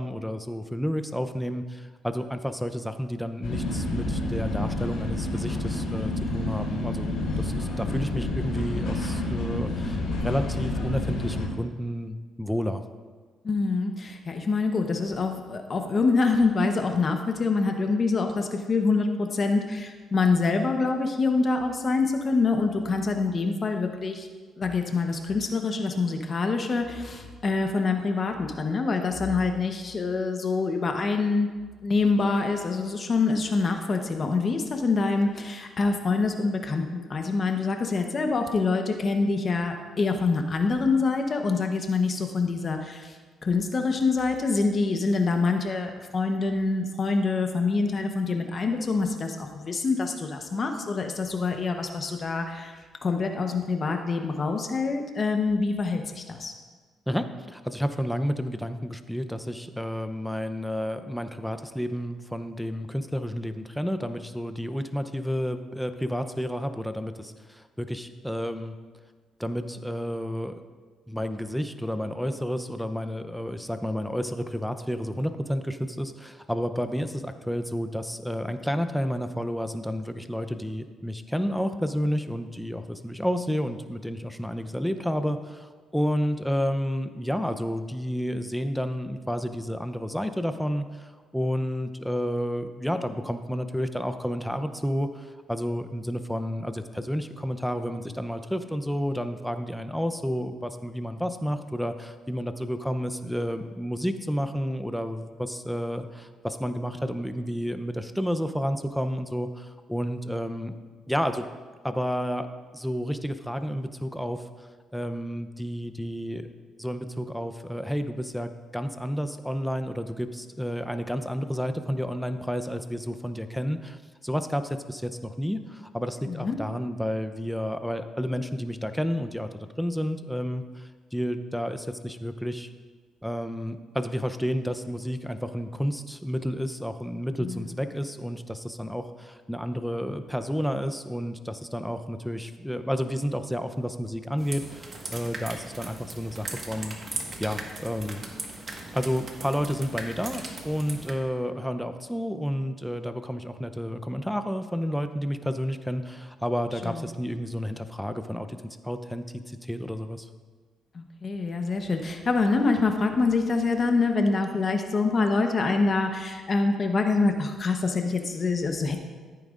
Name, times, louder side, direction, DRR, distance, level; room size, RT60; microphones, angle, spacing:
voice 1, 0.0-7.1 7.4-12.8 57.1-68.7 69.4-70.5 71.1-110.7 111.1-111.5 111.8-112.5 112.7-116.5 116.8-132.7 133.2-147.0 147.4-148.2 148.9-160.3, equal, ahead, 8 dB, 0.7 m, -31 dB
sound 1, 3.4-11.5, left 2 dB, 80° left, 3.1 m, -29 dB
voice 2, 13.4-24.3 24.6-31.5 31.8-52.7 53.0-56.5 126.3-126.6 137.4-137.7 156.8-157.0 160.9-169.0, left 3 dB, 40° left, 4 dB, 1.0 m, -25 dB
sound 2, 144.4-151.1, right 3 dB, 35° right, 1.6 m, -38 dB
14.0 x 9.1 x 2.5 m, 1.4 s
cardioid pair, 90°, 0 cm